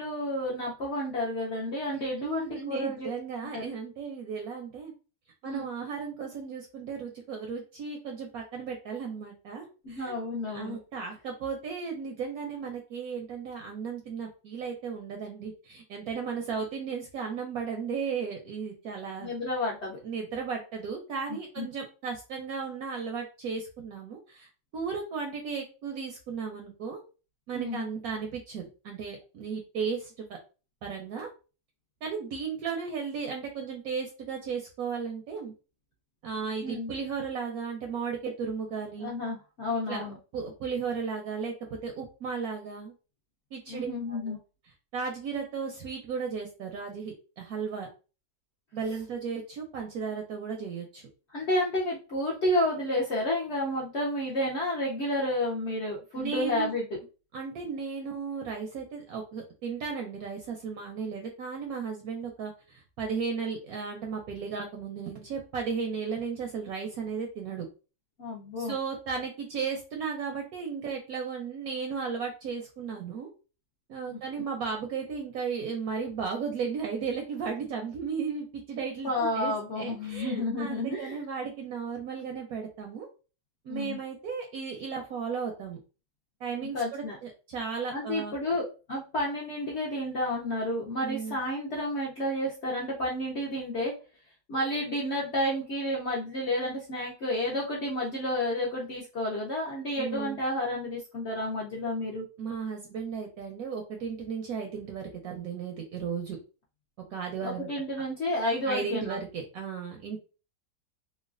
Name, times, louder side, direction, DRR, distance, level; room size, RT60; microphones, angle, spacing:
voice 1, 0.0-3.1 3.5-3.7 5.4-5.7 9.8-10.8 19.2-20.0 21.3-21.7 27.5-27.9 36.6-36.9 39.0-40.2 43.7-44.4 51.3-57.0 68.2-68.7 74.0-74.2 79.0-81.3 83.7-84.0 86.7-87.2 87.9-93.9 94.5-102.3 107.4-109.2, left 1 dB, 65° left, -4 dB, 0.7 m, -31 dB
voice 2, 1.9-4.9 5.4-10.2 10.5-19.3 20.0-27.0 27.5-30.3 30.8-31.3 32.0-35.5 36.2-39.1 39.9-40.0 40.3-42.9 43.5-44.4 44.9-47.9 48.7-51.0 56.2-56.7 57.3-67.6 68.6-73.3 73.9-83.1 83.6-85.8 86.4-88.3 91.0-91.4 100.0-100.4 102.4-106.4 107.1-107.7 108.7-110.2, right 5 dB, 70° right, 2 dB, 0.9 m, -35 dB
3.1 x 2.2 x 2.4 m, 0.33 s
omnidirectional pair, 1.8 m